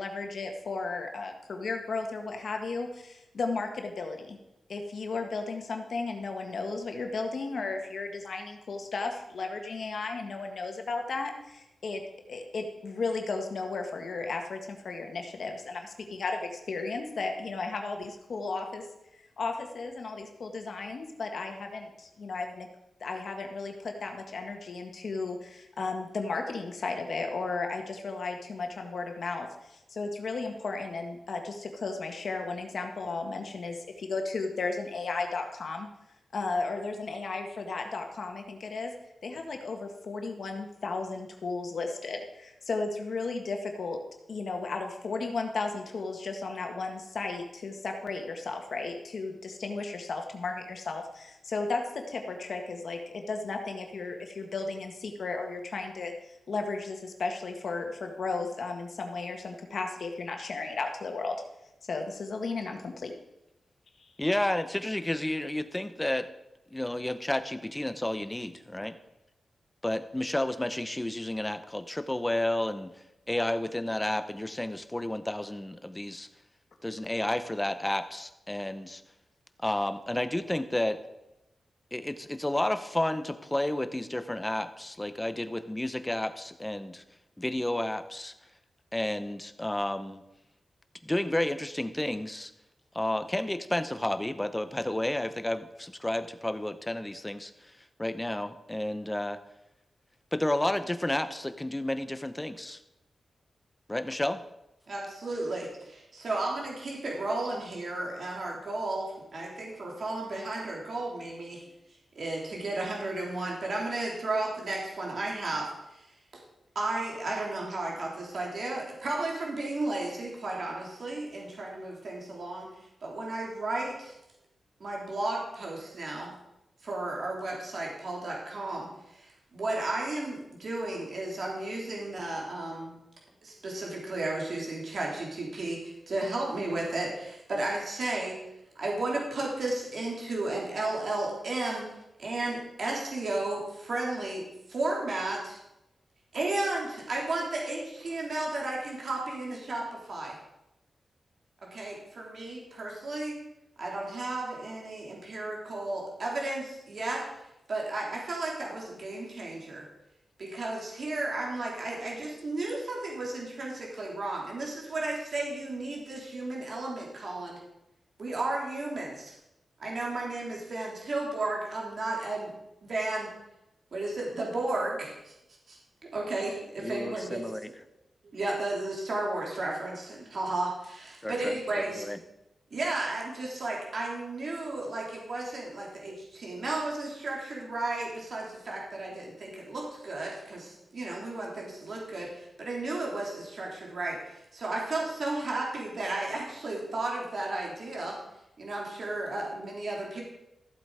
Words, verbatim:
leverage it for uh, career growth or what have you, the marketability. If you are building something and no one knows what you're building, or if you're designing cool stuff, leveraging A I and no one knows about that, it it really goes nowhere for your efforts and for your initiatives. And I'm speaking out of experience that, you know, I have all these cool office offices and all these cool designs, but I haven't, you know, I've I haven't really put that much energy into um, the marketing side of it, or I just relied too much on word of mouth. So it's really important. And uh, just to close my share, one example I'll mention is if you go to there's an A I dot com, uh, or there's an A I for that dot com, I think it is, they have like over forty-one thousand tools listed. So it's really difficult, you know, out of forty-one thousand tools just on that one site to separate yourself, right? To distinguish yourself, to market yourself. So that's the tip or trick, is like, it does nothing if you're if you're building in secret, or you're trying to leverage this especially for, for growth um, in some way or some capacity, if you're not sharing it out to the world. So this is Aline, and I'm complete. Yeah, and it's interesting because you you think that, you know, you have ChatGPT and that's all you need, right? But Michelle was mentioning she was using an app called Triple Whale and A I within that app, and you're saying there's forty-one thousand of these. There's an A I for that apps, and um, and I do think that it's it's a lot of fun to play with these different apps, like I did with music apps and video apps, and um, doing very interesting things. Uh, can be expensive hobby, by the by the way. I think I've subscribed to probably about ten of these things right now, and. Uh, But there are a lot of different apps that can do many different things. Right, Michelle? Absolutely. So I'm going to keep it rolling here. And our goal, I think we're falling behind our goal, Mimi, to get one hundred and one. But I'm going to throw out the next one I have. I, I don't know how I got this idea. Probably from being lazy, quite honestly, and trying to move things along. But when I write my blog post now for our website, paul dot com, what I am doing is I'm using the, um, specifically I was using ChatGPT to help me with it, but I say, I want to put this into an L L M and S E O friendly format, and I want the H T M L that I can copy into Shopify. Okay, for me personally, I don't have any empirical evidence yet, but I, I felt like that was a game changer, because here I'm like, I, I just knew something was intrinsically wrong. And this is what I say, you need this human element, Colin. We are humans. I know my name is Van Tilborg. I'm not a Van, what is it, the Borg. Okay, if you anyone assimilate. Yeah, the, the Star Wars reference, haha. But anyways, yeah, I'm just like, I knew like it wasn't like the H T M L wasn't structured right, besides the fact that I didn't think it looked good, because, you know, we want things to look good, but I knew it wasn't structured right. So I felt so happy that I actually thought of that idea. You know, I'm sure uh, many other people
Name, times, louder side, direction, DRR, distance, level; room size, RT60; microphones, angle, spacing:
voice 1, 0.0-4.4 4.7-12.0 12.3-18.8 19.4-22.7 23.0-35.9 36.3-38.9 39.2-44.0 44.3-61.4 61.9-63.1 64.0-64.1, left 3 dB, 65° left, 3 dB, 1.7 m, -34 dB
voice 2, 64.2-66.3 66.7-68.9 69.8-72.9 73.3-76.3 76.8-79.0 79.6-81.0 81.9-87.0 87.4-88.3 88.9-90.2 91.0-92.5 92.9-97.7 98.0-99.4 100.3-102.8 103.9-104.4 176.8-177.7 181.2-181.6 182.0-182.2, left 1 dB, 10° left, 10 dB, 0.8 m, -31 dB
voice 3, 104.9-111.6 112.1-116.0 116.7-122.7 123.0-124.1 124.8-126.3 126.8-132.9 133.4-138.4 138.7-141.8 142.2-145.6 146.3-150.4 151.7-153.4 153.8-157.2 157.7-159.8 160.4-167.6 168.2-169.3 169.8-172.5 172.8-173.3 173.9-175.3 175.7-175.8 176.1-177.4 178.3-182.1 182.7-198.2 198.6-200.2, right 2 dB, 60° right, -2 dB, 3.5 m, -33 dB
14.5 x 7.8 x 4.9 m, 0.90 s
wide cardioid pair, 115°, 0 cm